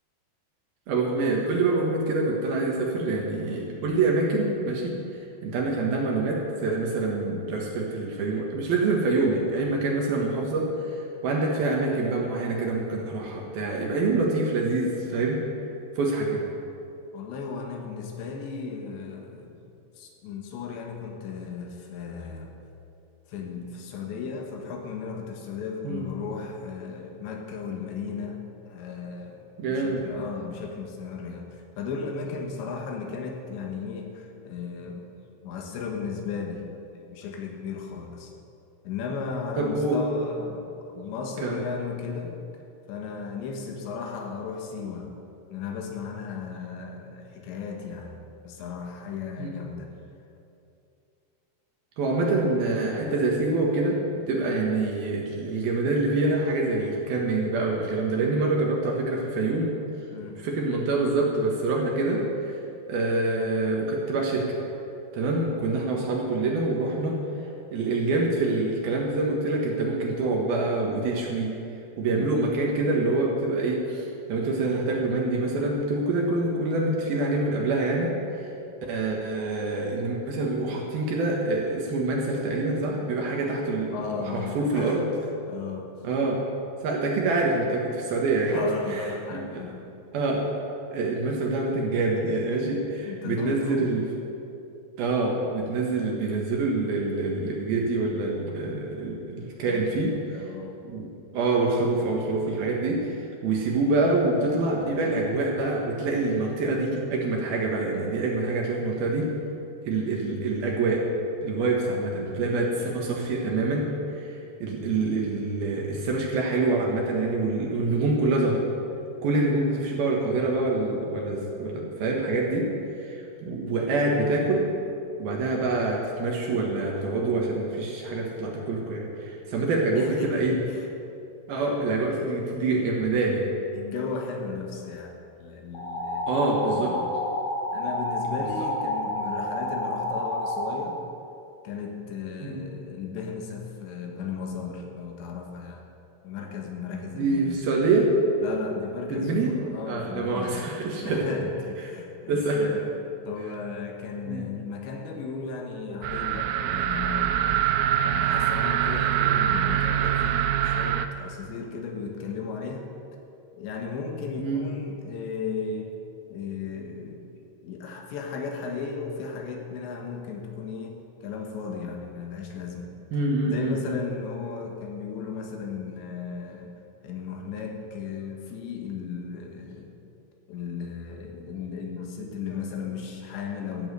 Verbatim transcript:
ابو حميد، قول لي بقى، ابو حميد كده كنت انا عايز اسافر يعني، قول لي اماكن ماشي انت عندك عنها معلومات، زي مثلا لو سافرت للفيوم، مش لازم الفيوم يعني اي مكان مثلا محافظه، وعندك فيها اماكن بقى معينه كده ممكن نروحها بتاع، يبقى يوم لطيف لذيذ فاهم، فسحه كده. والله هو انا بالنسبه لي آه، من صغري يعني كنت آه، في في ال- في السعوديه. فبحكم ان انا كنت في السعوديه فكنا مم. بنروح آه، مكه والمدينه آه، جامد. بشكل اه بشكل مستمر يعني. فدول الاماكن بصراحه اللي كانت يعني ايه آه، مؤثره بالنسبه لي بشكل كبير خالص. انما على طب و مستوى مصر كم يعني وكده، فانا نفسي بصراحه اروح سيوه، ان انا بسمع عنها حكايات يعني. بصراحة حاجة جامدة. هو عامة حتة زي سيوة وكده بتبقى يعني الجمدان اللي فيها حاجة زي الكامبينج بقى والكلام ده، لأني مرة جربت على فكرة في الفيوم، مش مم. فاكر المنطقة بالظبط بس رحنا كده. آه وكانت تبع شركة، تمام، وكنا احنا واصحابي كلنا ورحنا. ال- الجامد في الكلام ده زي ما قلت لك، انت ممكن تقعد بقى وتشوي، وبيعملوا مكان كده اللي هو بتبقى ايه، لو انت مثلا هتاكلوا مندي مثلا بتبقوا كده كل- كلنا متفقين عليه من قبلها يعني. آه ان مثلا بيبقوا حاطين كده آه اسمه المنسف تقريبا، صح، بيبقى حاجة تحت ال- اه محفور في الأرض. اه اه صح، انت اكيد عارف، انت كنت في السعودية يعني. اه عارفها. اه المنسف ده عامة جامد يعني ماشي. انت بتنزل دوقته؟ ال... اه بتنزل بينزلوا ال- ال- ال- الجدي ولا ال- ال- الكائن فيه. اه اه والخروف، اه والخروف والحاجات دي، ويسيبوه بقى وتطلع دي بقى الاجواء بقى، وتلاقي المنطقه دي اجمد حاجه بقى يعني، دي اجمد حاجه هتلاقي في المنطقه دي، ال ال الاجواء، الفايبس عامه، بتلاقي بقى السما صافيه تماما، ال ال ال السما شكلها حلو عامه يعني، وال- والنجوم كلها ظاهره، كل النجوم، مفيش بقى ولا القاهره بقى ولا ولا ولا فاهم الحاجات دي، وقاعد بتاكل، وبعدها بقى تتمشوا ولا بتقعدوا عشان مفيش حاجه تطلع تاكلكم يعني. بس عامة الأجواء بتبقى إيه؟ اه الاجواء بتدي بتدي جمدان يعني. الجو حلو نفسه يعني ال- ال- اه بالظبط. انا بالنسبة لي بالظبط. كانت من الرحلات اللي رحتها وانا صغير، كانت مم. آه، البهنسة في آه، بني مزار، لو تعرفها يعني. مركز من مراكز دي في البهنسة. السعوديه؟ لا لا، دي مركز في المنيا. اه في اه لا المنيا. مؤاخذه معلش. عادي. بس بس آه، هو كان مم. المكان ده بيقولوا يعني عليه لو يعني لو لو بحثت عنه كده هتلاقي ان المكان ده فيه شوية اساطير كده بيتكلموا عليها. يعني ممكن مم. يكون آه، آه، فيها حاجات حقيقية وفيها حاجات منها ممكن تكون ايه كلام فاضي يعني ما لهاش لازمة. زي مم. مثلا ان هو كان بيقولوا مثلا آه، انه هناك آه، في ال ال ال الست اللي مثلا مش حامل او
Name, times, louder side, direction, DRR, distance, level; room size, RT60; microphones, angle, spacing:
voice 1, 0.9-4.9 5.4-15.4 16.0-16.4 25.8-26.0 29.6-30.0 39.6-40.0 41.4-41.6 49.4-49.5 52.0-54.0 54.3-59.7 60.4-62.6 62.9-64.6 65.1-67.2 67.7-71.6 72.0-78.5 78.9-84.0 84.3-85.1 86.0-86.4 86.8-88.6 88.9-89.0 89.3-89.6 90.1-94.0 95.0-100.5 100.8-101.1 101.3-109.3 109.8-111.1 111.4-113.9 114.1-118.6 119.2-122.7 123.0-124.7 125.2-130.6 131.5-133.5 136.3-137.0 138.6-138.7 142.4-142.6 147.1-148.1 149.1-149.5 149.8-151.3 152.3-152.6 154.3-154.4 164.4-164.6 173.1-174.0, right 3 dB, 65° right, -1 dB, 3.0 m, -26 dB
voice 2, 17.1-19.7 20.0-22.5 23.3-28.4 28.7-35.1 35.4-36.6 36.9-38.3 38.8-40.7 41.0-42.4 42.9-45.1 45.5-49.9 54.3-54.5 60.1-60.4 72.0-72.3 83.9-85.0 85.5-85.9 88.5-89.9 93.0-93.9 99.4-100.8 130.0-130.9 132.1-132.3 133.7-136.3 136.7-137.1 137.7-141.0 141.7-145.9 146.2-147.6 148.4-150.7 151.0-153.0 153.3-162.9 163.5-166.0 166.3-167.3 167.6-172.9 173.4-176.7 177.0-180.0 180.5-183.9, left 5 dB, 80° left, 2 dB, 3.6 m, -35 dB
sound 1, 135.7-140.8, left 1 dB, 45° left, 1.7 m, -29 dB
sound 2, 156.0-161.1, right 10 dB, 90° right, 3.0 m, -24 dB
14.0 x 7.3 x 8.1 m, 2.7 s
omnidirectional pair, 5.2 m